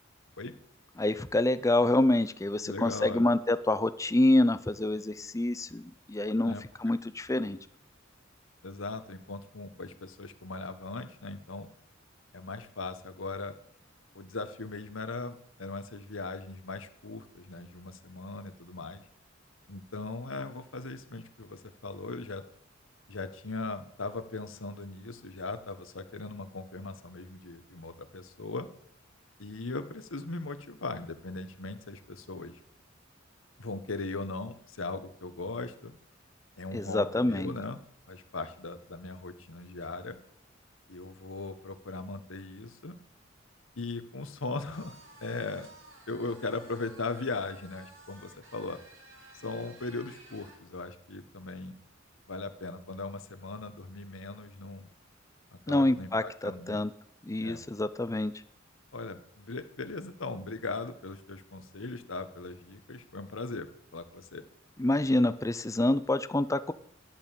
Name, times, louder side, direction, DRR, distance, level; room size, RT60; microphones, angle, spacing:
voice 1, 1.0-7.6 36.7-37.5 55.7-56.9 57.2-58.3 64.8-66.7, left 1 dB, 15° left, 13 dB, 0.6 m, -27 dB
voice 2, 2.7-3.3 6.4-6.9 8.6-11.7 12.3-13.5 14.1-19.0 19.7-22.4 23.1-28.7 29.4-32.6 33.6-35.9 36.6-37.8 38.1-40.2 40.9-43.0 43.8-45.7 46.1-48.8 49.4-51.8 52.3-54.9 55.7-56.8 57.4-57.6 58.9-64.4, left 3 dB, 85° left, 10 dB, 1.2 m, -39 dB
sound 1, 44.7-50.6, right 2 dB, 75° right, 3.7 m, -54 dB
12.0 x 8.9 x 7.5 m, 0.71 s
head